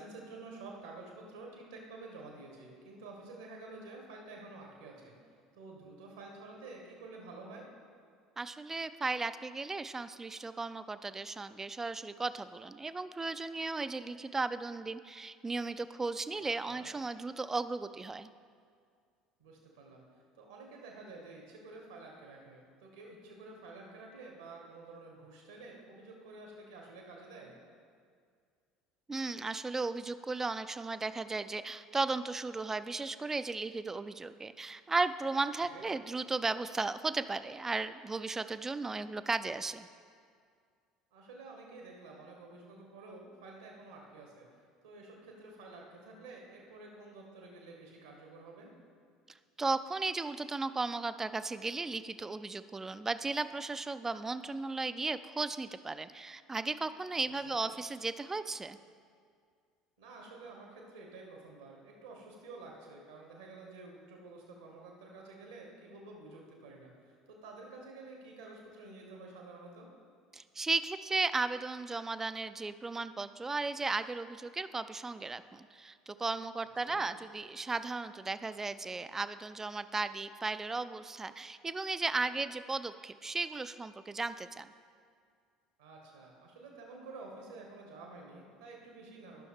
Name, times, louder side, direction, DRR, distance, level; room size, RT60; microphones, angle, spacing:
voice 1, 0.0-5.1 5.5-7.7 16.6-16.9 19.4-20.0 20.3-27.5 35.6-35.9 41.1-44.5 44.8-48.7 57.4-57.6 60.0-69.9 76.8-77.0 85.8-89.4, right 3 dB, 80° right, 0 dB, 1.3 m, -50 dB
voice 2, 8.4-18.3 29.1-39.9 49.6-58.8 70.3-84.7, right 3 dB, 15° right, 12 dB, 0.3 m, -35 dB
13.0 x 6.1 x 3.6 m, 2.2 s
figure-of-eight pair, 65°, 2 cm